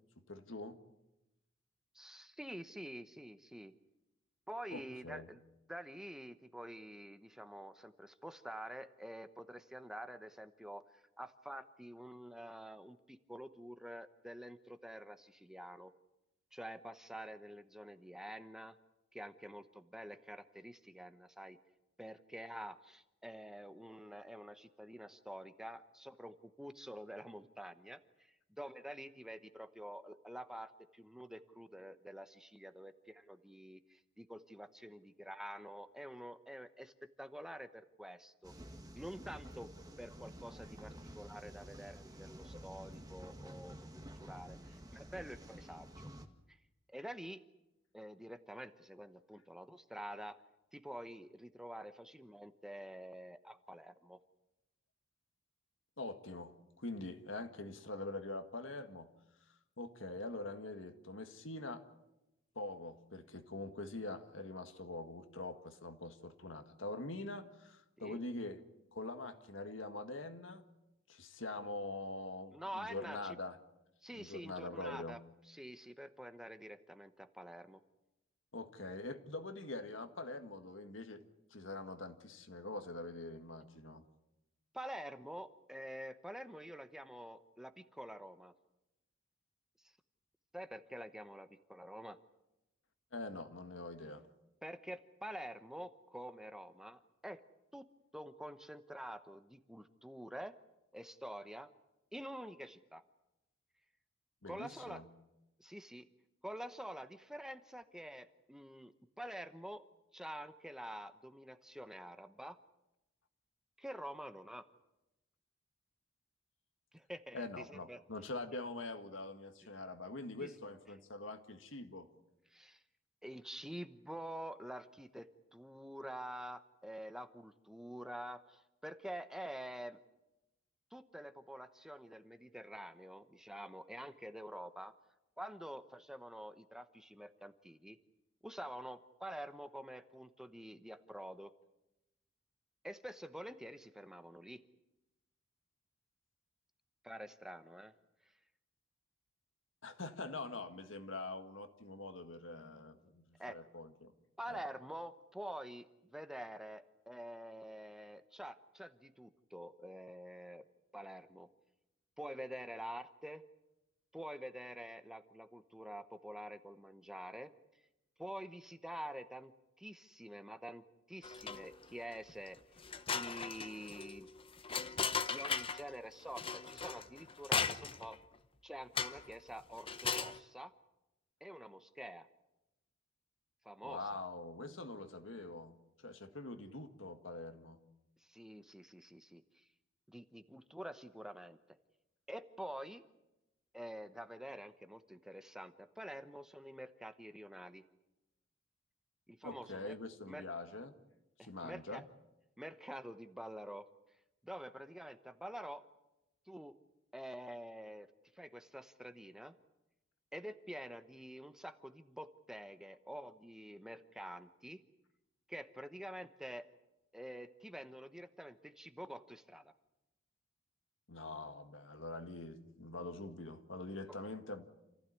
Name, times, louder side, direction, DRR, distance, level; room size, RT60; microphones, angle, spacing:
voice 1, 0.3-0.8 4.7-5.3 56.0-59.1 59.8-61.8 62.6-68.6 68.9-70.6 71.1-73.6 74.1-75.2 78.5-81.2 81.5-84.0 93.1-94.3 104.4-105.1 117.3-122.1 149.8-154.1 154.5-154.6 183.8-185.7 186.0-187.8 199.4-201.0 201.4-202.0 221.1-224.6, left 2 dB, 85° left, 8 dB, 1.8 m, -44 dB
voice 2, 1.9-3.7 4.5-5.4 5.7-15.9 16.5-18.8 19.1-21.6 22.0-36.9 37.2-38.5 38.9-39.7 40.0-46.1 46.5-46.6 46.9-47.4 47.9-50.4 50.7-54.2 68.0-68.2 72.5-73.4 74.0-75.2 75.5-77.8 84.7-88.5 90.5-92.2 94.6-97.4 97.7-97.9 98.1-100.6 100.9-101.7 102.1-103.0 104.5-105.0 105.6-106.1 106.4-109.8 110.1-112.6 113.8-114.7 116.9-118.0 120.4-120.5 122.5-122.8 123.2-130.0 130.9-134.9 135.4-138.0 138.4-141.5 142.8-144.6 147.0-147.9 153.4-153.6 154.4-160.7 160.9-161.5 162.2-163.4 164.1-167.5 168.2-169.5 169.8-172.6 173.1-174.3 175.3-178.2 178.6-180.7 181.4-182.3 183.6-184.0 188.3-189.6 190.1-191.6 192.3-193.0 193.7-197.8 199.3-200.0 200.3-200.4 201.4-202.0 202.6-203.9 204.4-205.8 206.5-206.7 207.1-209.5 210.3-214.8 215.5-216.6 217.1-219.7, equal, 5° right, 10 dB, 1.0 m, -48 dB
sound 1, 38.4-46.3, equal, 20° right, 1.9 m, -51 dB
sound 2, 171.2-171.8 172.3-172.4 172.8-175.9 176.4-178.2 179.0-179.3 179.8-180.4, left 6 dB, 30° left, 0.9 m, -37 dB
28.0 x 15.5 x 9.9 m, 0.93 s
head